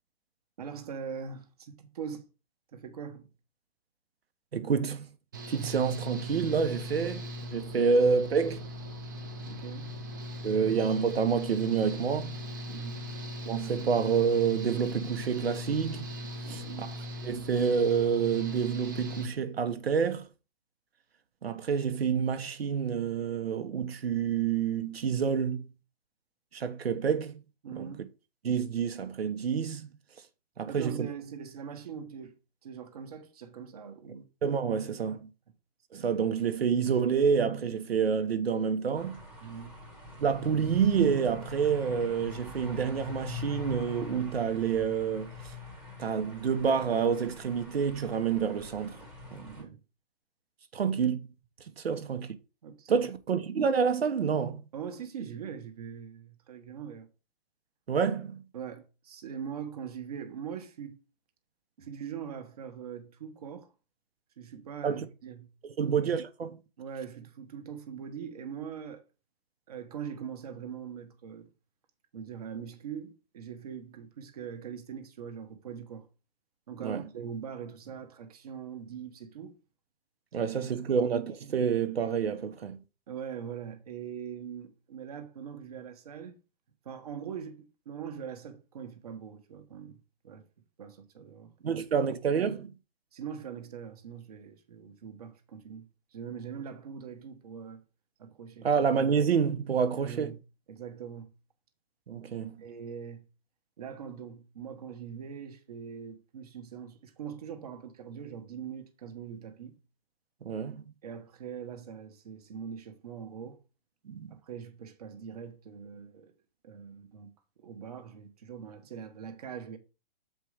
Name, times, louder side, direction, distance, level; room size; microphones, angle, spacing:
voice 1, 0.6-2.2 2.7-3.3 9.5-9.9 12.7-13.1 16.4-17.0 27.6-28.1 30.7-32.4 32.6-34.3 39.4-39.8 49.4-49.8 51.9-52.0 52.6-53.1 54.7-57.1 58.5-61.0 61.8-63.7 64.4-65.5 66.8-69.0 69.7-71.5 72.1-76.1 76.7-79.6 83.1-86.4 86.8-90.4 90.8-92.1 93.1-95.9 96.1-97.8 98.2-98.7 100.0-100.4 100.7-101.3 102.6-103.3 103.8-109.8 111.0-113.6 114.3-116.3 116.6-117.3 117.6-119.8, right 7 dB, 40° right, 1.2 m, -42 dB
voice 2, 4.5-5.1 5.5-8.6 10.4-12.4 13.4-16.1 16.5-16.9 17.2-20.3 21.4-25.7 26.5-27.4 27.8-27.9 28.4-29.9 30.6-31.1 34.4-35.3 35.9-39.2 40.2-45.5 46.0-49.0 49.3-49.5 50.7-51.2 51.6-52.3 52.9-54.6 57.9-58.4 64.8-65.1 65.6-66.6 76.8-77.0 80.3-82.8 91.6-92.7 98.6-100.3 102.1-102.6 110.4-110.8 114.0-114.4, right 6 dB, 85° right, 1.2 m, -28 dB
Engine / Mechanical fan, 5.3-19.3, left 1 dB, 20° right, 0.6 m, -39 dB
sound 1, 38.9-49.6, left 4 dB, 5° right, 1.0 m, -44 dB
7.5 x 4.6 x 4.8 m
hypercardioid pair, 170°, 30 cm